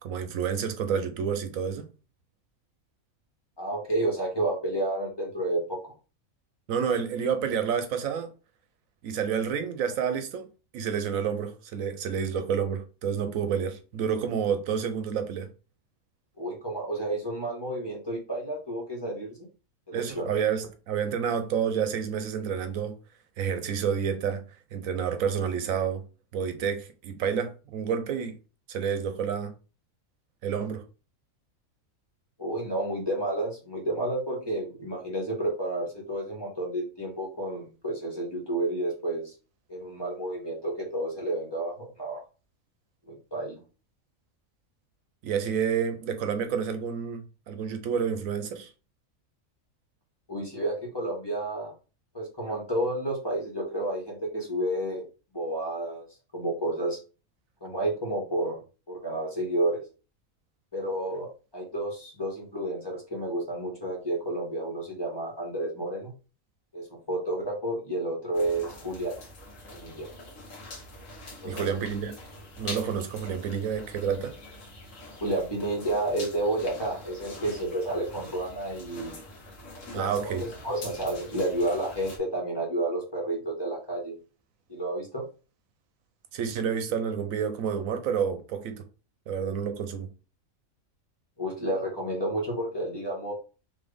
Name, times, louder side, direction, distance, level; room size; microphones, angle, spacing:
voice 1, 0.0-1.9 6.7-8.3 9.0-10.5 10.7-15.5 19.9-23.0 23.4-24.4 24.7-26.0 26.3-28.4 28.7-29.5 30.4-30.8 45.2-48.7 71.4-72.1 72.6-74.3 79.9-80.4 86.3-88.8 89.3-90.1, right 7 dB, 85° right, 1.1 m, -29 dB
voice 2, 3.6-5.8 16.4-19.3 19.9-20.3 32.4-39.3 39.7-42.2 43.1-43.6 50.3-51.7 52.1-55.0 55.3-56.0 56.3-57.0 57.6-58.6 58.9-59.8 60.7-66.1 66.7-69.1 69.7-70.1 71.4-71.7 75.2-79.2 79.9-84.2 84.7-85.2 91.4-93.3, right 1 dB, 20° left, 1.7 m, -31 dB
sound 1, 68.3-82.2, left 2 dB, 70° left, 1.5 m, -44 dB
4.2 x 3.1 x 3.4 m
omnidirectional pair, 1.4 m